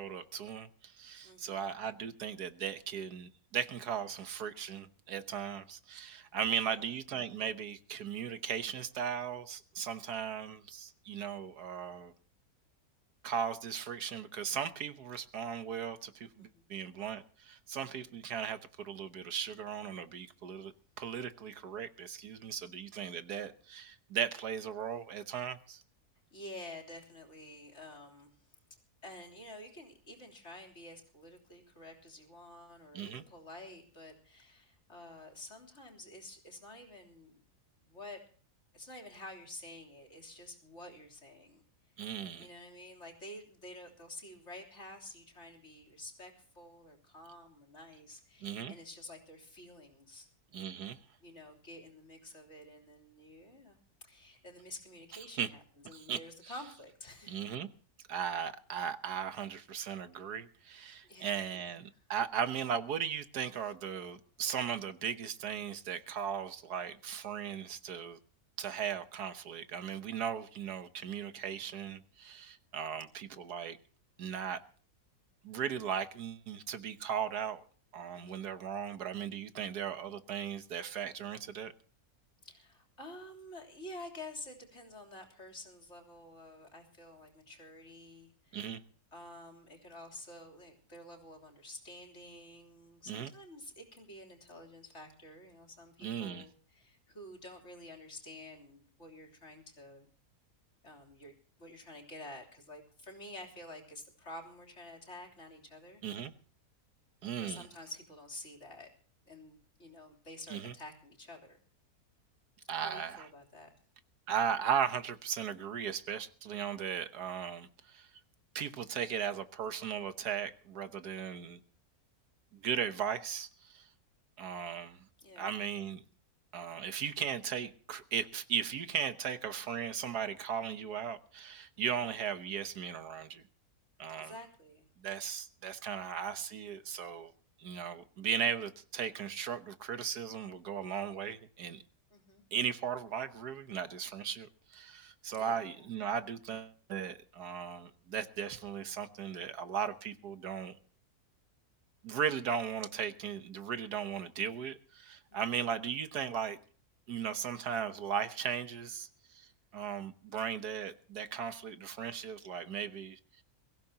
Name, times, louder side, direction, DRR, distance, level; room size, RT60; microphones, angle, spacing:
voice 1, 0.0-12.1 13.2-25.8 32.9-33.2 42.0-42.5 48.4-48.7 50.5-51.0 55.1-55.5 55.9-56.2 57.3-57.7 58.1-68.2 68.6-73.8 74.2-74.6 75.4-77.6 77.9-81.7 88.5-88.8 93.1-93.3 96.0-96.4 106.0-106.3 107.2-107.7 110.5-110.7 112.7-113.3 114.3-118.1 118.5-121.6 122.5-123.9 124.4-125.0 125.4-126.0 126.5-133.4 134.0-134.3 135.0-137.3 137.6-141.8 142.5-150.8 152.0-156.6 157.1-163.4, right 8 dB, 80° right, 10 dB, 1.6 m, -37 dB
voice 2, 1.2-1.6 6.7-6.9 16.4-16.7 26.3-28.4 29.0-37.4 37.8-38.2 38.7-41.6 42.4-50.3 51.2-53.8 54.0-57.4 61.0-61.3 61.5-61.6 78.1-78.4 82.4-88.7 89.1-100.1 100.8-101.3 101.6-106.0 107.4-108.9 109.3-111.6 112.7-113.7 116.5-116.7 125.2-125.5 131.8-132.0 134.2-134.9 142.1-142.4 145.3-145.9 155.3-155.5, left 1 dB, 45° left, 1 dB, 3.7 m, -50 dB
23.0 x 15.5 x 2.9 m, 0.43 s
omnidirectional pair, 1.7 m